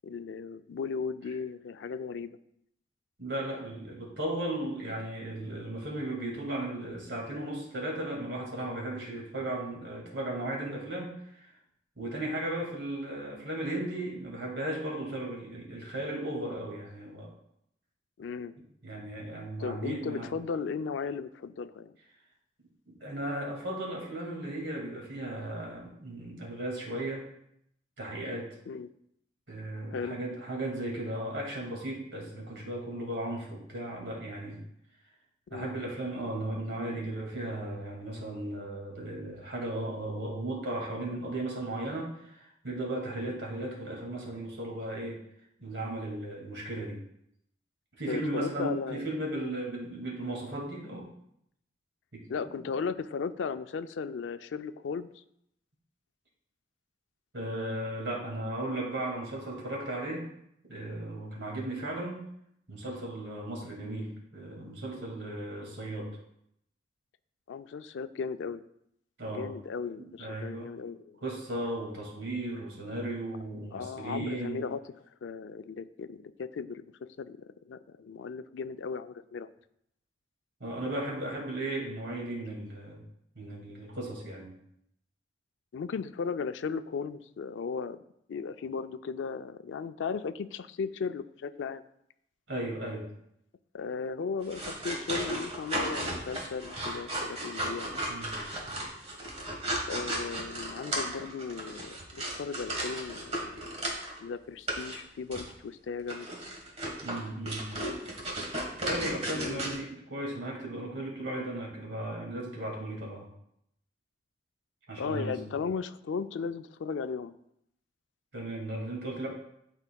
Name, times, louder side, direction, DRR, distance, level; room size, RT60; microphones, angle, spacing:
voice 1, 0.0-2.4 18.2-18.5 19.6-21.9 28.7-28.9 29.9-30.2 35.5-35.7 48.1-49.1 49.3-49.5 52.3-55.2 67.5-68.6 69.3-71.2 73.7-74.8 75.2-77.4 77.7-79.5 85.7-88.0 88.3-91.8 93.7-98.0 99.9-103.5 104.2-106.3 109.3-109.9 115.0-117.3, left 5 dB, 85° left, 12 dB, 0.4 m, -36 dB
voice 2, 3.2-11.5 12.0-17.3 18.8-20.4 22.9-27.2 28.0-28.5 29.5-34.6 35.5-45.2 45.6-47.0 48.0-51.1 52.1-52.2 57.3-60.2 60.6-62.2 62.7-66.1 69.2-69.5 70.2-70.7 71.2-74.7 80.6-83.0 83.4-84.5 92.5-93.1 98.1-98.4 107.0-107.7 108.8-113.2 114.9-115.4 118.3-119.3, right 1 dB, 90° right, -1 dB, 2.1 m, -36 dB
sound 1, 94.4-104.2 104.7-105.0 105.3-105.5 106.1-109.7, right 1 dB, 35° right, 1.4 m, -35 dB
12.0 x 4.5 x 2.3 m, 0.76 s
head